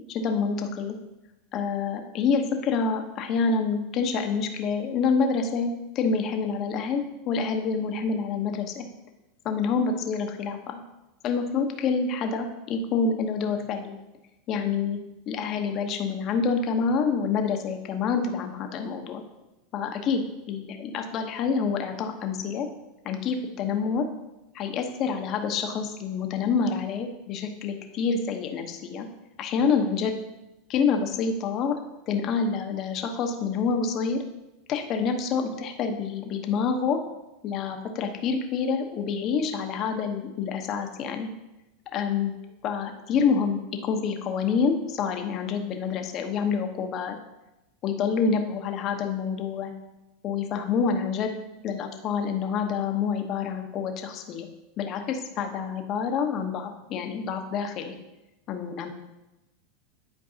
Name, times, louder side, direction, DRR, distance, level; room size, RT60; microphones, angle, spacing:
voice 1, 0.1-0.9 1.5-8.9 9.4-10.8 11.2-13.9 14.5-15.0 15.3-19.2 19.7-20.2 20.5-22.7 23.0-24.1 24.5-29.1 29.4-30.2 30.7-31.7 32.1-34.2 34.7-37.0 37.4-41.3 41.9-42.3 42.6-47.2 47.8-49.7 50.2-51.3 51.6-54.5 54.8-57.9 58.5-58.9, left 5 dB, 45° left, 5 dB, 0.9 m, -27 dB
10.5 x 4.5 x 2.8 m, 0.98 s
hypercardioid pair, 95°, 0 cm